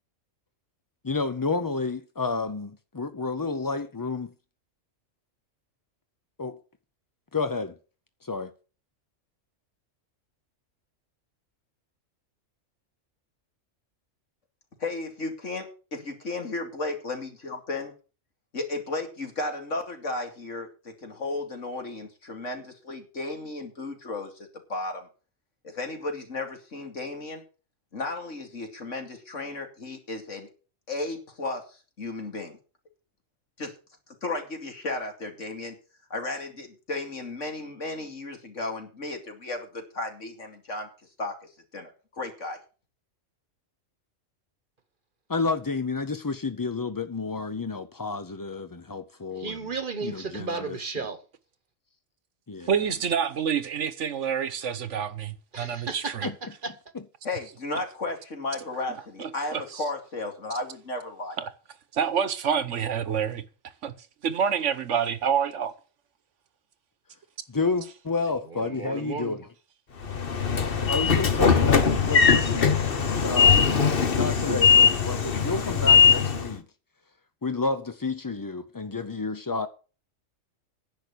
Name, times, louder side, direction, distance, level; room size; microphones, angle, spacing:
voice 1, 1.0-4.3 6.4-6.6 7.3-7.7 8.2-8.5 45.3-49.6 50.0-50.8 52.5-52.7 56.2-56.3 67.5-69.5 70.9-72.7 73.2-76.6 77.4-79.7, left 4 dB, 30° left, 0.3 m, -30 dB
voice 2, 14.8-15.7 15.9-17.9 18.5-24.3 24.7-25.1 25.6-27.4 27.9-30.5 30.9-31.6 32.0-32.6 33.6-33.7 34.2-35.8 36.1-40.9 41.2-41.3 41.7-41.9 42.2-42.6 57.2-61.4, left 2 dB, 70° left, 2.9 m, -34 dB
voice 3, 49.3-51.2 55.5-56.7 68.5-69.4, right 4 dB, 45° right, 1.2 m, -34 dB
voice 4, 52.7-56.3 59.2-59.8 61.4-61.5 61.9-63.4 63.8-63.9 64.2-65.7, right 7 dB, 70° right, 1.3 m, -27 dB
Train / Sliding door, 70.0-76.5, left 6 dB, 45° left, 1.3 m, -20 dB
10.5 x 6.5 x 8.3 m
omnidirectional pair, 1.3 m